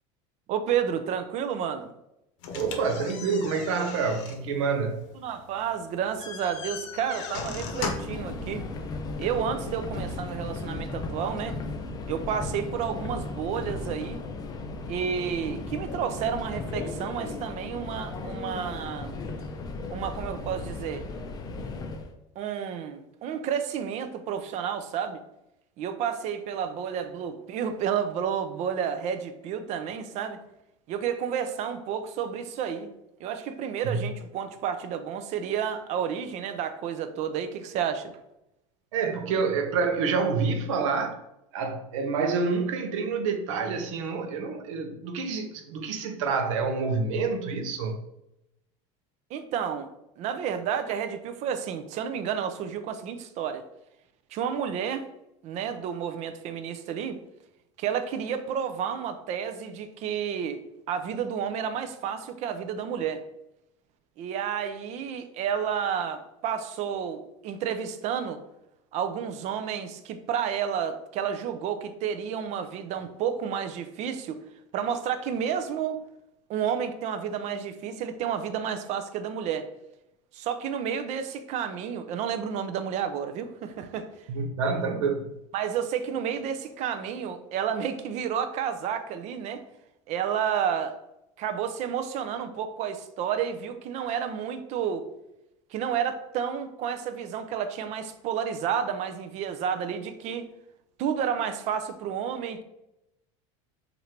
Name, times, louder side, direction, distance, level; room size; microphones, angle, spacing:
voice 1, 0.5-1.9 5.2-8.6 9.2-11.6 12.1-14.2 14.9-19.2 19.9-21.1 22.4-25.2 25.8-30.4 30.9-32.9 33.2-38.1 49.3-49.9 50.2-53.6 54.3-55.1 55.4-57.2 57.8-60.6 60.9-63.2 64.2-68.4 68.9-74.4 74.7-76.0 76.5-79.7 80.3-84.1 85.5-89.6 90.1-90.9 91.4-95.0 95.7-100.5 101.0-102.6, right 8 dB, 45° right, 0.4 m, -31 dB
sound 1, 2.4-8.3, left 5 dB, 80° left, 0.7 m, -38 dB
voice 2, 2.5-5.0 33.9-34.1 38.9-41.2 41.5-48.0 84.3-85.3, right 4 dB, 90° right, 0.6 m, -27 dB
Subway metro underground, 7.3-22.1, left 3 dB, 25° left, 0.4 m, -36 dB
3.1 x 2.6 x 4.3 m
supercardioid pair, 130°, 16 cm